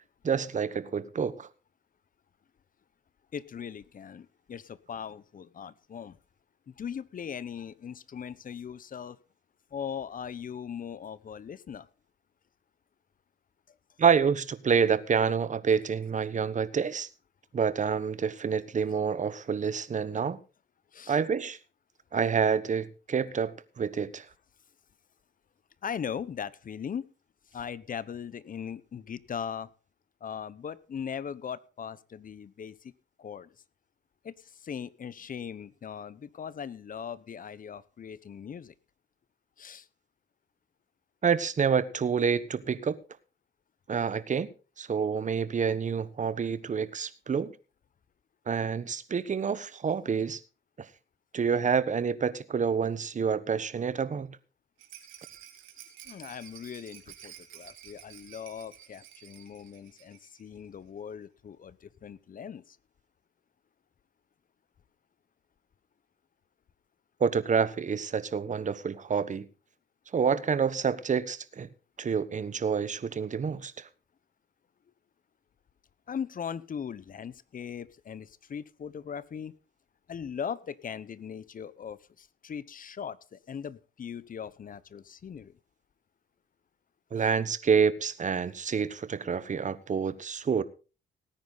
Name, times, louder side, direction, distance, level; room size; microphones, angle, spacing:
voice 1, 0.2-1.5 14.0-17.1 17.5-20.4 21.1-21.6 22.1-24.3 41.2-43.0 43.9-44.5 44.8-47.5 48.5-50.4 50.8-50.9 51.3-54.4 67.2-69.5 70.1-71.7 72.0-73.9 87.1-90.6, right 6 dB, 40° right, 1.2 m, -28 dB
voice 2, 3.3-6.2 6.7-9.2 9.7-11.9 20.9-21.2 25.8-27.0 27.5-29.7 30.2-32.9 33.2-33.5 34.2-38.7 39.6-39.9 56.0-62.8 76.1-79.5 80.1-85.5, left 7 dB, 45° left, 1.0 m, -39 dB
Rattle, 54.8-60.5 60.7-60.8 61.1-61.2, right 10 dB, 85° right, 3.4 m, -51 dB
18.5 x 9.6 x 4.1 m
cardioid pair, 90°, 20 cm